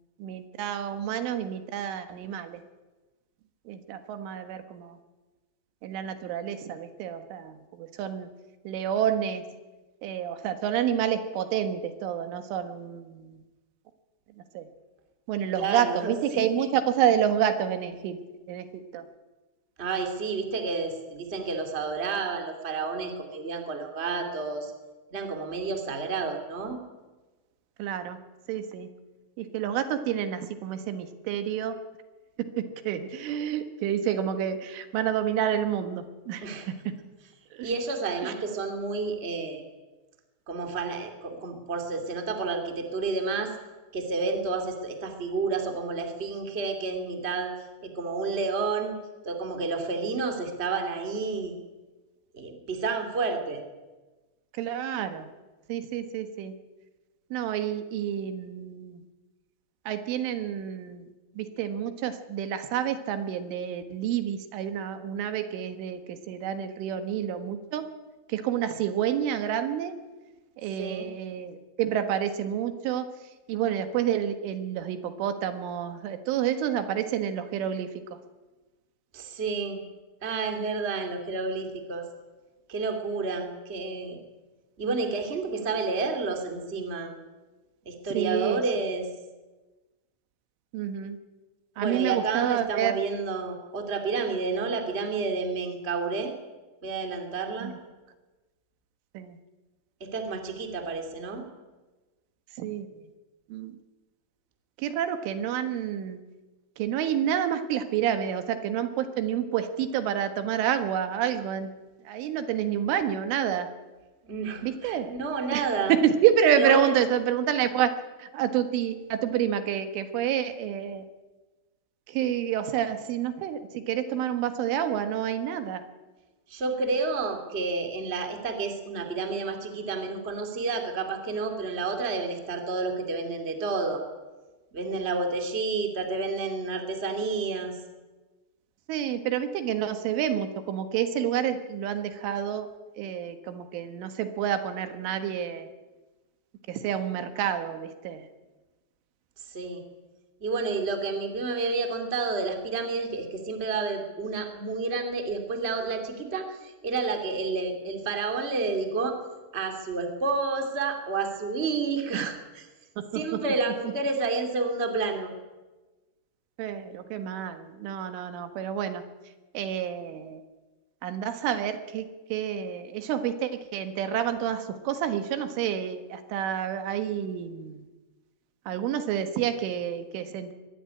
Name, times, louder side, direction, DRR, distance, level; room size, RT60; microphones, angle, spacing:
voice 1, 0.2-2.6 3.7-5.0 5.8-8.3 8.7-9.4 10.0-13.4 14.6-14.7 15.3-18.2 18.5-19.1 27.8-28.2 28.5-28.9 29.4-31.8 32.4-37.0 37.5-37.7 38.2-38.3 54.5-55.3 55.7-56.5 57.3-59.0 59.9-61.1 61.4-67.9 68.3-69.9 70.6-73.1 73.5-77.9 84.8-85.0 88.1-88.6 90.7-91.2 91.8-93.0 97.6-97.7 99.2-99.4 102.6-102.9 103.5-103.8 104.8-106.2 106.8-111.7 112.1-113.7 114.6-115.1 115.5-115.6 115.9-117.9 118.2-121.0 122.1-125.8 138.9-142.7 143.0-145.7 146.7-148.3 162.1-162.3 163.0-163.4 163.8-163.9 166.6-169.0 169.5-170.4 171.0-177.9 178.7-180.5, right 9 dB, 85° right, 9 dB, 4.0 m, -29 dB
voice 2, 15.5-16.5 19.8-24.7 25.1-26.8 36.4-36.7 37.6-39.6 40.5-43.5 43.9-47.5 47.8-49.0 49.2-51.5 52.3-53.6 70.8-71.1 79.1-79.8 80.2-82.0 82.7-84.2 84.8-87.1 87.8-89.1 91.8-96.3 96.8-97.7 100.0-101.4 114.2-115.9 116.6-117.0 126.5-134.0 134.7-137.8 149.5-149.8 150.4-159.2 159.5-162.6 163.1-165.3, right 4 dB, 20° right, 4 dB, 2.0 m, -30 dB
22.0 x 16.0 x 9.9 m, 1.2 s
omnidirectional pair, 5.5 m